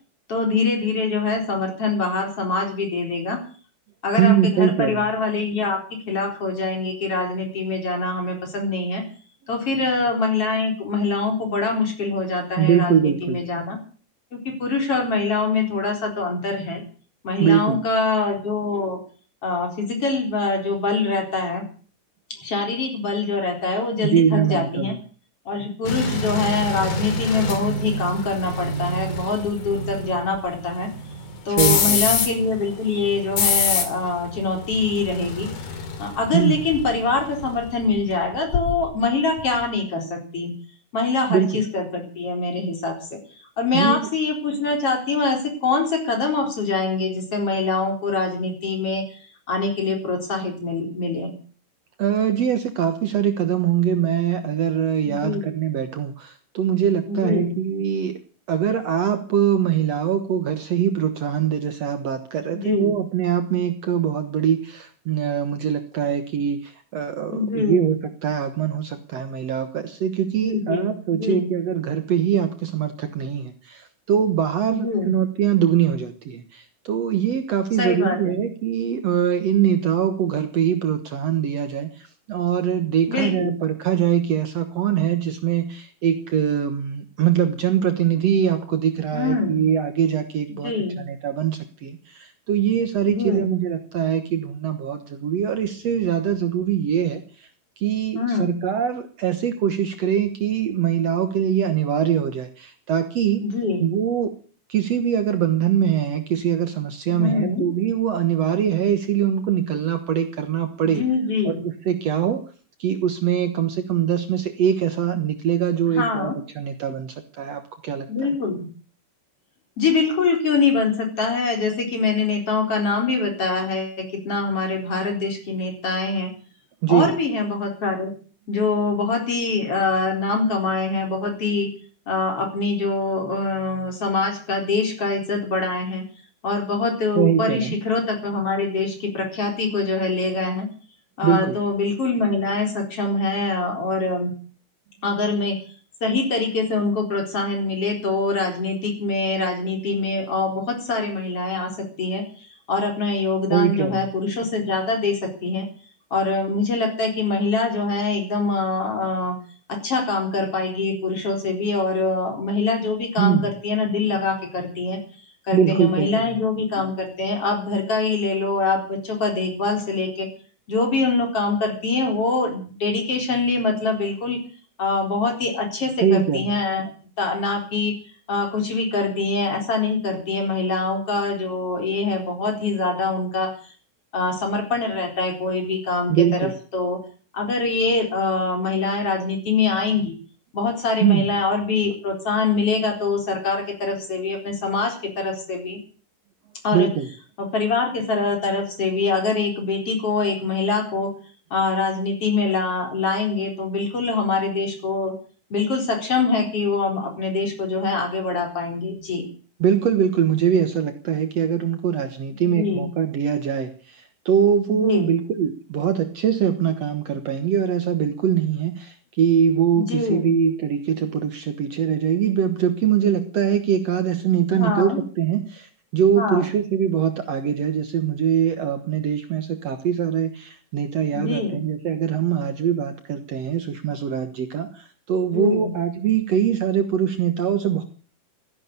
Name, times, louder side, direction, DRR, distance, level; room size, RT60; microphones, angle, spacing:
voice 1, 0.3-3.4 4.0-9.0 9.5-13.8 14.3-16.8 17.2-19.0 19.4-21.7 22.4-24.9 25.5-30.9 31.4-35.5 36.0-40.6 40.9-43.2 43.6-49.0 49.5-51.3 55.0-55.4 57.1-57.5 62.5-62.9 67.3-67.9 70.3-70.9 71.2-71.5 74.7-75.2 77.8-78.4 83.1-83.5 89.1-89.7 90.5-91.0 93.0-93.5 98.1-98.6 103.4-103.9 107.1-107.7 110.8-111.6 115.9-116.4 118.1-118.7 119.8-126.3 126.9-128.1 128.5-131.7 132.1-136.0 136.4-140.7 141.2-144.4 145.0-145.6 146.0-155.7 156.1-159.4 159.7-165.0 165.5-170.3 170.7-174.4 174.8-176.9 177.2-178.0 178.3-183.6 184.1-187.0 187.3-190.2 190.5-195.8 196.6-196.9 197.4-201.1 201.5-205.1 205.5-209.3 212.4-212.9 214.8-215.2 219.7-220.3 224.5-225.0 226.2-226.5 231.1-231.6 235.3-235.7, left 4 dB, 45° left, 3 dB, 5.0 m, -24 dB
voice 2, 4.2-5.0 12.6-13.4 17.4-17.8 24.0-25.0 31.5-32.0 36.3-36.6 41.3-41.5 43.7-44.0 52.0-58.2 58.5-90.7 91.0-97.5 97.8-103.4 103.8-104.3 104.7-111.0 111.5-112.4 112.8-118.3 126.8-127.1 137.2-137.8 141.2-141.6 153.5-154.0 163.2-163.5 165.5-166.3 176.0-176.5 186.1-186.5 191.0-191.3 196.7-197.1 209.6-237.8, right 9 dB, 60° right, 8 dB, 2.1 m, -22 dB
sound 1, 25.9-39.0 39.4-39.6, left 4 dB, 80° left, 4.1 m, -26 dB
15.0 x 11.0 x 8.3 m, 0.41 s
omnidirectional pair, 3.8 m